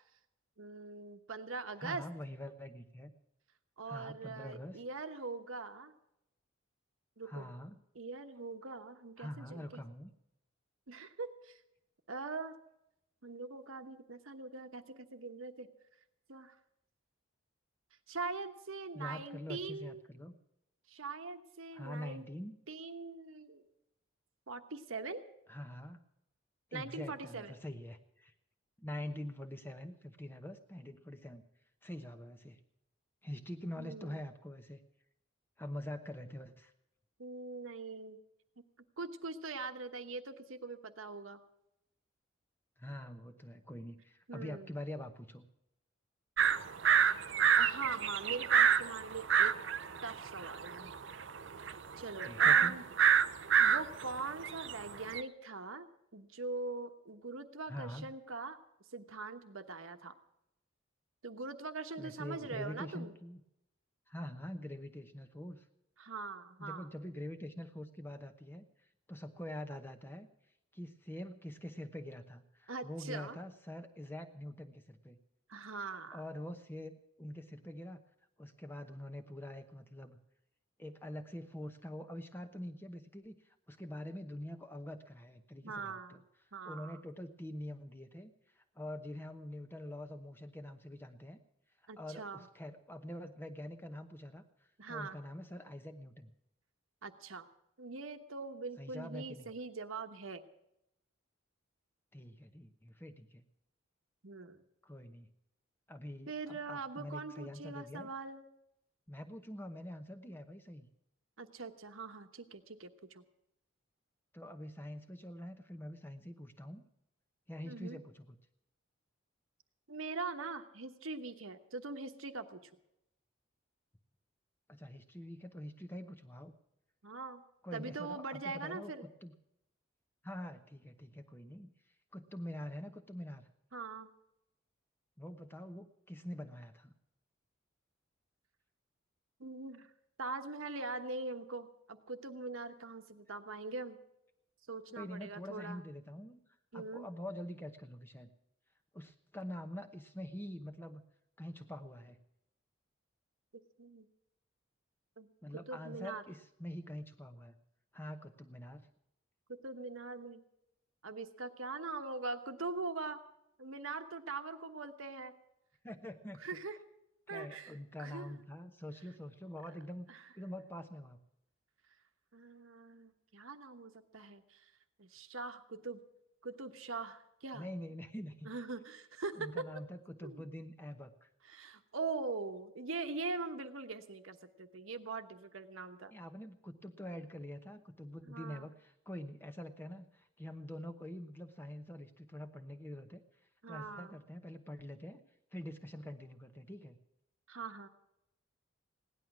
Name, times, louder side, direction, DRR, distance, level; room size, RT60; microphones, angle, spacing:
voice 1, 0.6-2.0 3.8-5.9 7.2-7.5 7.9-9.8 10.9-11.6 12.1-12.6 13.2-15.7 16.3-16.6 18.1-20.1 20.9-22.2 22.7-23.6 24.5-25.2 26.7-27.6 33.8-34.2 37.2-38.2 38.6-38.7 39.0-41.4 44.3-44.7 47.6-49.5 50.0-50.9 52.0-52.8 53.6-55.9 56.1-58.6 58.9-60.1 61.2-63.1 66.0-66.9 72.7-73.4 75.5-76.2 85.6-86.2 86.5-87.0 91.9-92.4 94.8-95.2 97.0-97.5 97.8-100.4 104.2-104.6 106.3-108.4 111.4-113.2 117.6-118.0 119.9-122.6 127.0-127.4 127.7-129.1 133.7-134.1 139.4-139.9 140.2-144.0 144.7-145.8 146.7-147.1 153.8-154.1 155.2-155.3 155.7-156.2 159.5-160.4 161.0-163.2 163.6-165.3 166.4-166.8 167.3-167.7 168.0-168.4 170.1-170.2 172.3-174.6 175.0-176.0 176.4-177.6 178.4-179.6 180.2-180.4 181.4-186.1 188.2-188.7 193.6-194.2 197.5-197.9, right 3 dB, 80° right, 8 dB, 1.2 m, -42 dB
voice 2, 1.8-3.1 3.9-4.8 7.2-7.8 9.2-10.1 18.9-20.3 21.7-22.6 25.5-26.0 26.7-28.3 28.8-31.4 31.8-32.6 33.2-34.8 35.6-36.7 42.8-45.4 52.2-52.8 57.7-58.1 62.0-63.4 64.1-65.6 66.6-68.6 69.1-70.3 70.7-75.2 76.1-76.9 77.2-78.0 78.4-80.2 80.8-83.4 83.7-86.2 86.6-91.4 92.0-94.4 94.9-96.3 98.8-99.5 102.1-103.4 104.8-105.3 105.9-108.1 109.1-110.9 114.3-116.9 117.5-118.3 124.7-126.5 127.6-128.9 129.2-129.3 130.2-131.7 132.1-133.5 135.2-136.9 144.9-146.4 146.7-148.3 148.9-151.0 151.4-152.2 155.4-157.6 157.9-158.8 165.8-166.4 167.3-170.1 170.3-171.2 177.5-178.5 179.3-181.3 186.1-193.2 193.7-195.2 195.5-197.0, left 1 dB, 10° left, 6 dB, 0.9 m, -45 dB
sound 1, 46.4-55.2, right 8 dB, 60° right, 0.6 m, -28 dB
17.5 x 11.0 x 6.1 m, 0.82 s
head